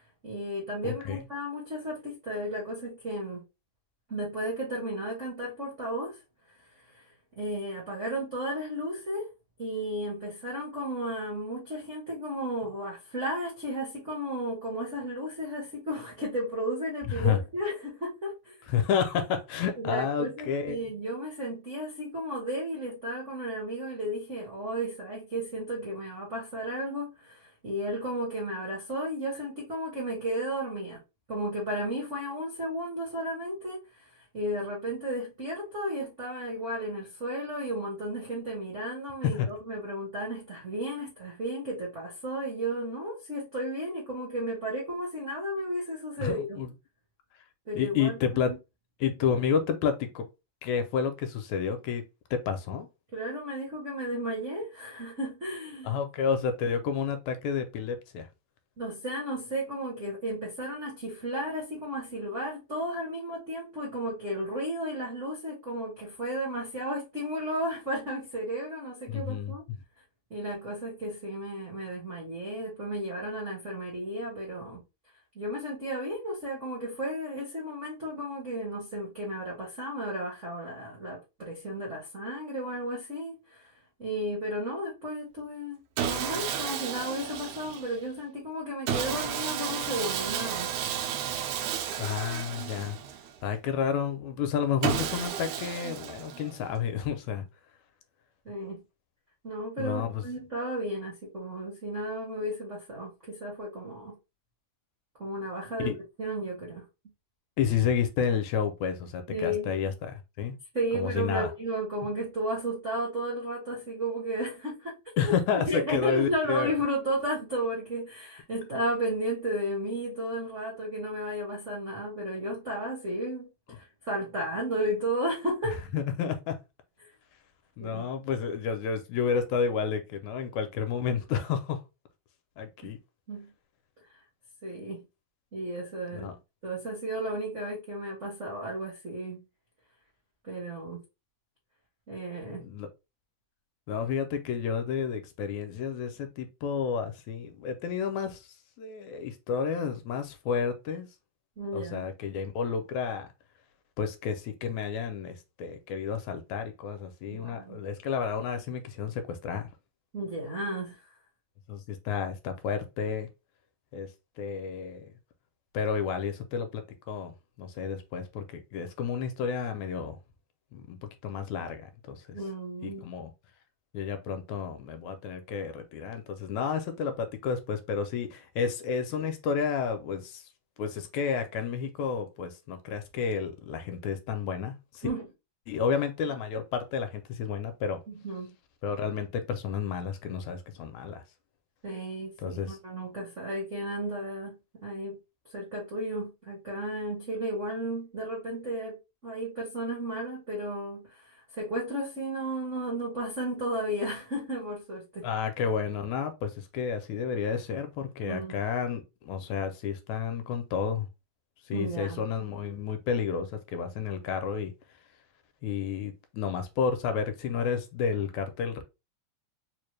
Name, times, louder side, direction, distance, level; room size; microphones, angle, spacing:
voice 1, 0.2-3.4 4.1-6.2 7.4-9.3 9.6-18.5 19.8-31.0 31.3-33.8 34.3-46.6 47.7-48.2 48.5-48.6 53.1-56.0 58.8-69.6 70.3-74.8 75.3-83.7 84.0-90.7 98.4-98.8 99.4-104.1 105.2-106.8 109.3-109.7 110.7-115.3 115.6-125.8 127.8-128.0 132.8-132.9 133.3-133.5 134.6-135.0 135.5-136.3 136.6-139.4 140.4-141.0 142.1-142.6 151.6-152.0 157.3-157.8 160.1-161.0 172.3-173.0 185.0-185.3 188.1-188.5 191.8-194.5 194.8-195.2 195.5-199.0 199.2-205.3 208.2-208.5 211.7-212.2, right 1 dB, 65° right, 0.7 m, -33 dB
voice 2, 0.8-1.2 17.1-17.4 18.7-20.9 39.2-39.5 46.2-46.7 47.8-48.5 49.0-50.3 50.6-52.0 52.3-52.9 55.8-58.3 69.1-69.5 92.0-93.0 93.4-97.4 99.8-100.2 105.8-105.9 107.6-110.6 110.9-111.5 115.2-116.7 125.9-126.6 127.8-131.8 132.6-133.0 136.1-136.4 142.6-142.9 143.9-148.5 148.8-151.1 151.7-153.3 154.0-159.7 161.7-163.3 163.9-164.1 164.4-165.1 165.7-167.3 167.6-170.2 170.7-172.2 172.8-173.3 173.9-180.4 180.8-185.1 185.7-188.0 188.8-191.2 192.4-192.8 205.2-211.1 211.7-214.7 215.6-218.8, left 7 dB, 80° left, 1.8 m, -31 dB
Sawing, 86.0-88.0 88.9-93.4 94.8-96.6, right 8 dB, 85° right, 2.0 m, -32 dB
4.7 x 2.2 x 3.2 m
omnidirectional pair, 3.4 m